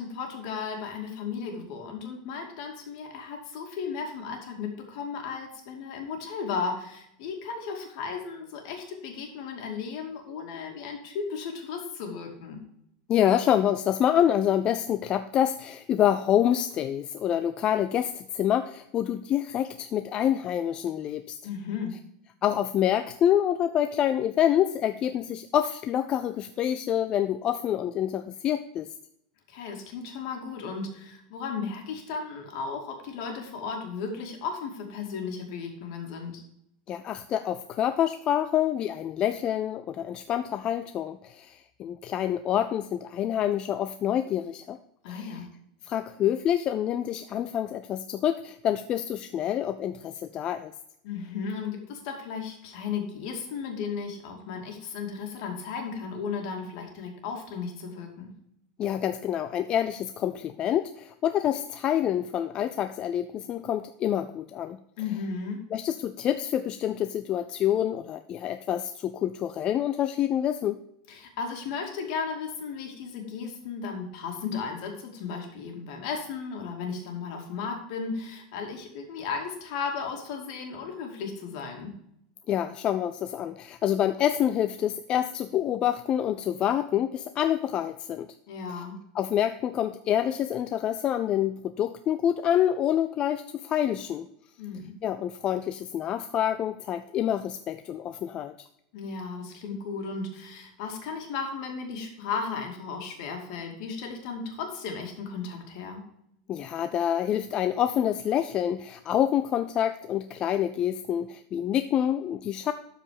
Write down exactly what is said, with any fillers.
in Portugal bei einer Familie gewohnt und meinte dann zu mir, er hat so viel mehr vom Alltag mitbekommen, als wenn er im Hotel war. Wie kann ich auf Reisen so echte Begegnungen erleben, ohne wie ein typischer Tourist zu wirken? Ja, schauen wir uns das mal an. Also am besten klappt das über Homestays oder lokale Gästezimmer, wo du direkt mit Einheimischen lebst. Mhm. Auch auf Märkten oder bei kleinen Events ergeben sich oft lockere Gespräche, wenn du offen und interessiert bist. Okay, das klingt schon mal gut. Und woran merke ich dann auch, ob die Leute vor Ort wirklich offen für persönliche Begegnungen sind? Ja, achte auf Körpersprache wie ein Lächeln oder entspannte Haltung. In kleinen Orten sind Einheimische oft neugieriger. Ah ja. Frag höflich und nimm dich anfangs etwas zurück, dann spürst du schnell, ob Interesse da ist. Mhm. Und gibt es da vielleicht kleine Gesten, mit denen ich auch mein echtes Interesse dann zeigen kann, ohne dann vielleicht direkt aufdringlich zu wirken? Ja, ganz genau. Ein ehrliches Kompliment oder das Teilen von Alltagserlebnissen kommt immer gut an. Mhm. Möchtest du Tipps für bestimmte Situationen oder eher etwas zu kulturellen Unterschieden wissen? Also ich möchte gerne wissen, wie ich diese Gesten dann passend einsetze, zum Beispiel eben beim Essen oder wenn ich dann mal auf dem Markt bin, weil ich irgendwie Angst habe, aus Versehen unhöflich zu sein. Ja, schauen wir uns das an. Also beim Essen hilft es, erst zu beobachten und zu warten, bis alle bereit sind. Ja. Auf Märkten kommt ehrliches Interesse an den Produkten gut an, ohne gleich zu feilschen. Hm. Ja, und freundliches Nachfragen zeigt immer Respekt und Offenheit. Ja, das klingt gut. Und was kann ich machen, wenn mir die Sprache einfach auch schwerfällt? Wie stelle ich dann trotzdem echten Kontakt her? Ja, da hilft ein offenes Lächeln, Augenkontakt und kleine Gesten wie Nicken, die schaffen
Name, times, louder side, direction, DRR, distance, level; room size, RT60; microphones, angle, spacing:
voice 1, 0.0-12.6 21.4-21.9 29.5-36.4 45.0-45.5 51.0-58.3 65.0-65.6 71.1-81.9 88.5-89.0 94.6-95.0 98.9-106.0, left 5 dB, 50° left, 2 dB, 2.4 m, -35 dB
voice 2, 13.1-21.4 22.4-28.9 36.9-44.8 45.1-45.4 45.8-50.7 58.8-64.8 65.7-70.8 82.5-88.3 89.1-94.3 95.0-98.7 106.5-112.7, left 10 dB, 25° left, 10 dB, 0.3 m, -27 dB
12.5 x 4.9 x 4.7 m, 0.75 s
supercardioid pair, 170°, 4 cm